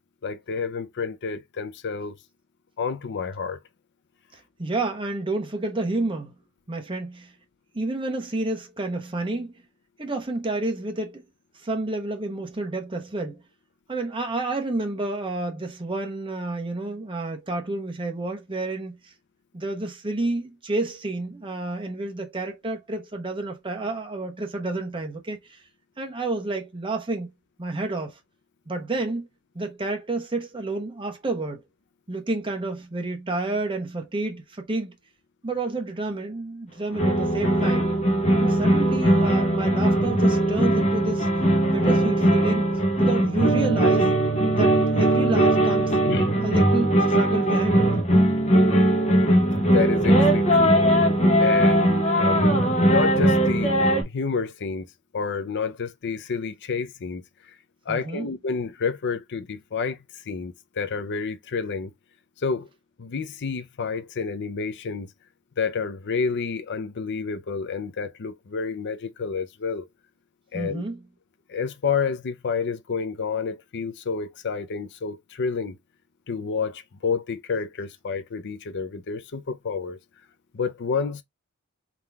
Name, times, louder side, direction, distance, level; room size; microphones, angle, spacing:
voice 1, 0.2-2.1 2.8-3.6 46.0-46.3 49.7-50.8 51.4-53.7 54.1-54.9 55.1-57.2 57.9-60.0 60.3-61.9 62.4-62.7 63.0-65.1 65.6-69.9 70.5-70.8 71.5-75.8 76.3-80.0 80.5-81.2, left 5 dB, 55° left, 0.6 m, -29 dB
voice 2, 4.3-6.3 6.7-7.3 7.7-9.5 10.0-11.2 11.6-13.4 13.9-19.1 19.5-25.6 26.0-27.3 27.6-28.2 28.7-29.3 29.5-31.6 32.1-34.9 35.4-37.9 38.4-41.3 41.6-42.7 43.0-44.1 44.4-45.9 46.4-47.9 57.9-58.3 70.5-71.0, right 2 dB, 25° right, 1.0 m, -30 dB
sound 1, 36.9-54.0, right 1 dB, 30° left, 1.2 m, -20 dB
3.8 x 3.0 x 3.4 m
head